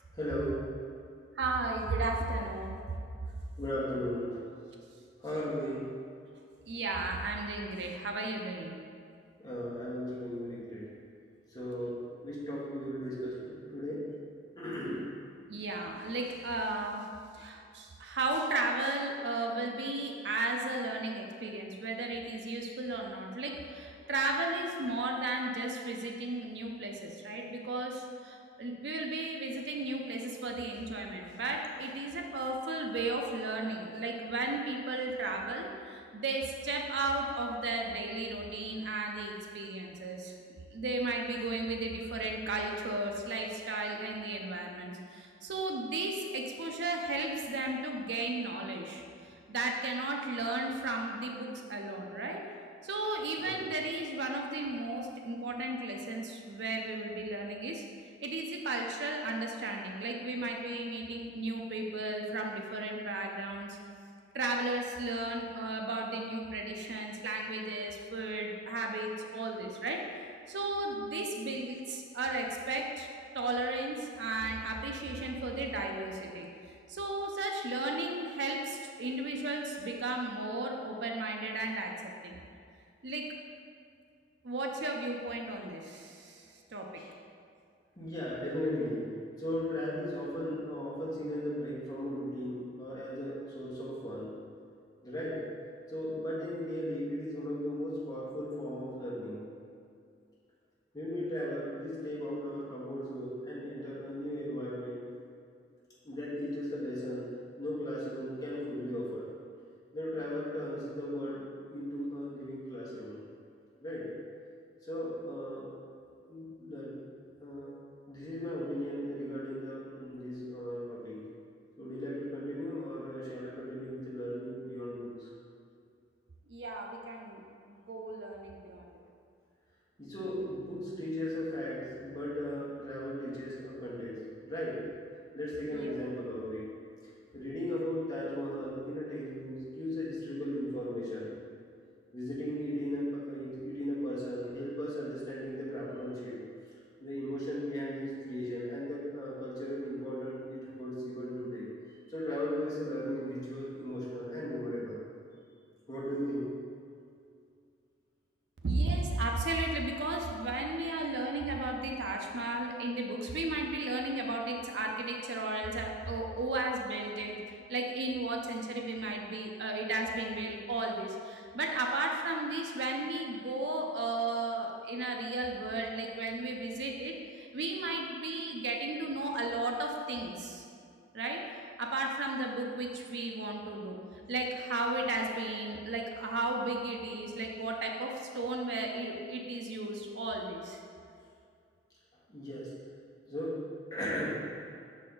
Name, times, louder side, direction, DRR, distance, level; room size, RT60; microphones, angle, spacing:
voice 1, 0.1-0.6 3.6-4.4 5.2-5.9 9.4-10.9 11.5-14.0 14.6-15.0 53.4-53.6 86.9-87.1 87.9-89.0 89.4-94.3 95.0-95.5 95.9-99.5 100.9-105.0 106.0-107.3 107.6-109.3 109.9-113.2 113.8-114.1 114.9-115.7 116.2-117.7 118.1-121.2 121.8-125.3 130.0-134.8 135.3-136.7 137.3-141.3 142.1-146.4 147.0-151.7 152.1-155.0 155.9-156.5 192.3-192.7 193.3-193.6 193.9-194.4, equal, 20° left, -7 dB, 1.4 m, -37 dB
voice 2, 1.4-2.8 6.7-8.8 15.5-17.1 17.3-40.3 40.7-49.0 49.5-52.4 52.8-57.8 58.2-63.8 64.3-70.0 70.5-73.1 73.3-76.5 76.9-82.4 83.0-83.3 84.4-86.4 86.7-86.9 126.5-128.9 135.7-135.9 158.6-167.4 167.7-180.6 181.1-181.5 181.8-184.0 184.3-190.8, right 2 dB, 70° right, 2 dB, 0.6 m, -35 dB
6.5 x 4.2 x 3.8 m, 2.3 s
head